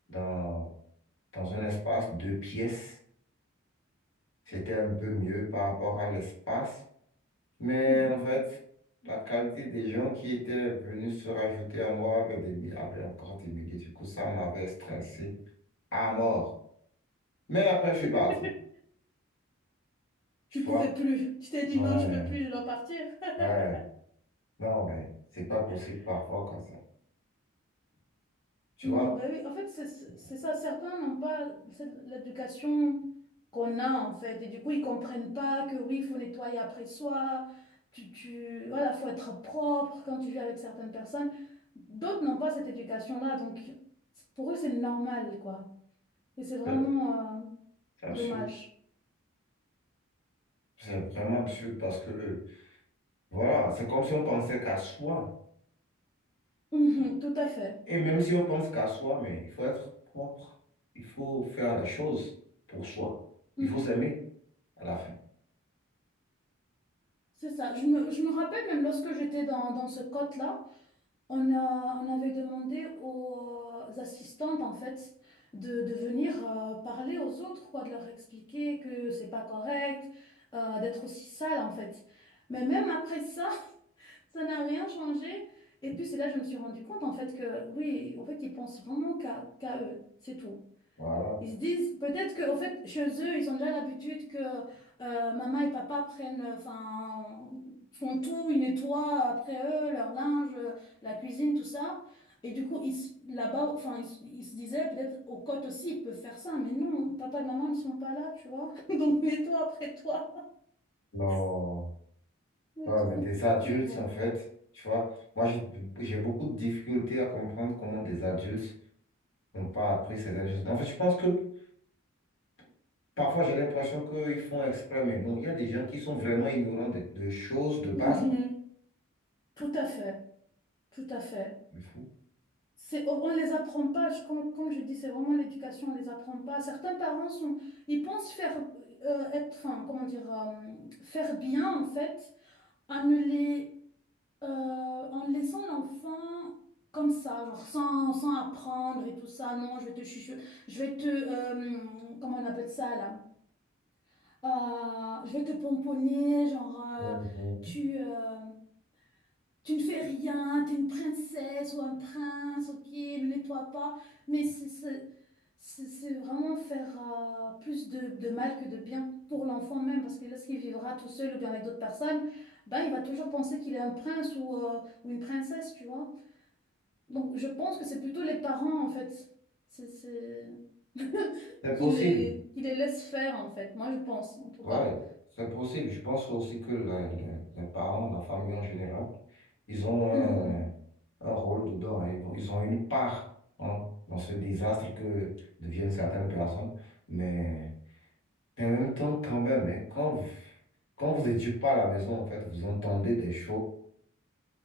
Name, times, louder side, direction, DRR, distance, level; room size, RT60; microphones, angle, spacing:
voice 1, 0.1-0.7 1.3-2.9 4.5-6.8 7.6-8.5 9.0-15.4 15.9-16.5 17.5-18.5 20.6-20.9 21.7-22.3 23.4-23.8 24.6-25.1 25.3-26.8 28.8-29.2 46.6-46.8 48.0-48.4 50.8-52.6 53.3-55.3 57.9-59.9 60.1-60.5 60.9-62.3 62.7-63.2 63.6-64.2 64.8-65.2 91.0-91.4 111.1-111.9 112.8-114.4 114.7-118.7 119.5-121.4 123.2-128.2 131.7-132.0 157.0-157.7 181.6-182.3 184.6-185.0 185.4-189.1 189.3-189.4 189.7-190.7 191.2-193.3 193.6-195.3 195.6-197.7 198.6-200.5 201.0-203.6, left 1 dB, 65° left, -4 dB, 1.1 m, -31 dB
voice 2, 7.9-8.3 20.5-23.7 28.8-33.1 33.5-37.6 37.9-41.5 41.8-43.8 44.4-45.7 46.4-47.5 48.1-48.7 56.7-57.8 63.6-63.8 67.4-70.6 71.3-83.7 84.0-85.5 85.8-90.6 91.4-110.5 112.8-113.2 113.6-114.1 128.0-128.6 129.6-130.2 130.9-131.6 132.8-142.6 142.9-143.7 144.4-146.5 146.9-153.2 154.4-157.3 157.6-158.5 159.6-165.1 165.6-176.1 177.1-179.2 179.8-180.7 180.9-184.8 190.1-190.6, equal, 20° left, -4 dB, 0.3 m, -33 dB
2.2 x 2.1 x 3.3 m, 0.64 s
head